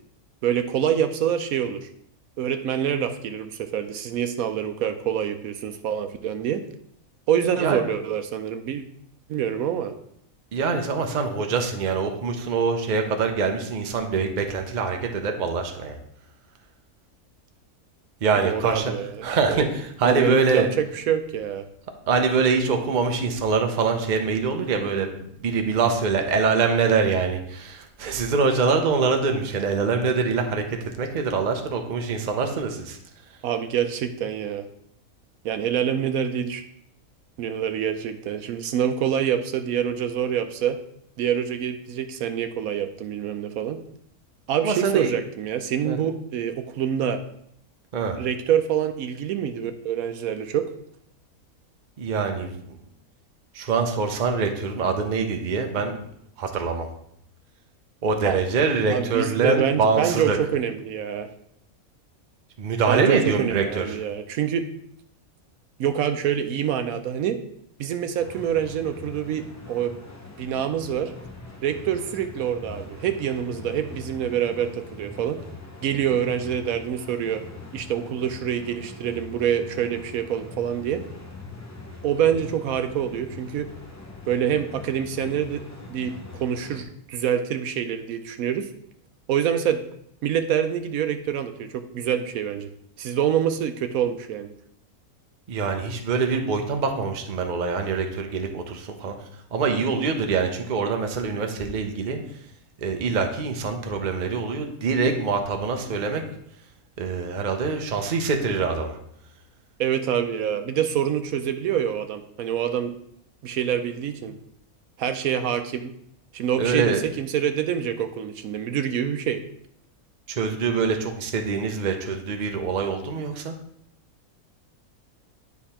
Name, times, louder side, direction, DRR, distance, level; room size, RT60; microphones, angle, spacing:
voice 1, 0.4-1.9 2.4-6.6 7.3-8.8 9.3-9.9 18.4-19.6 20.0-21.7 33.4-34.7 35.4-36.6 37.4-40.8 41.2-43.8 44.5-47.2 48.2-50.7 58.2-58.4 58.9-61.3 62.9-64.7 65.8-67.4 67.8-70.0 70.4-71.1 71.6-75.4 75.8-77.4 77.7-81.0 82.0-83.7 84.3-85.6 85.9-88.7 89.3-89.8 90.2-92.7 93.0-94.5 109.8-112.9 113.4-114.4 115.0-115.9 116.3-119.4, right 9 dB, 75° right, 8 dB, 1.0 m, -26 dB
voice 2, 10.5-16.0 18.2-18.9 19.2-20.7 22.1-30.6 31.0-33.0 44.6-45.1 45.8-46.0 47.9-48.2 52.0-52.5 53.5-56.0 56.4-56.9 58.0-60.4 62.6-64.0 95.5-99.1 99.5-102.2 102.8-106.2 107.0-109.0 116.6-117.0 120.3-123.6, right 4 dB, 40° right, 5 dB, 0.7 m, -24 dB
sound 1, 68.2-86.8, left 3 dB, 15° left, 0.6 m, -42 dB
9.9 x 3.6 x 4.3 m, 0.70 s
omnidirectional pair, 1.5 m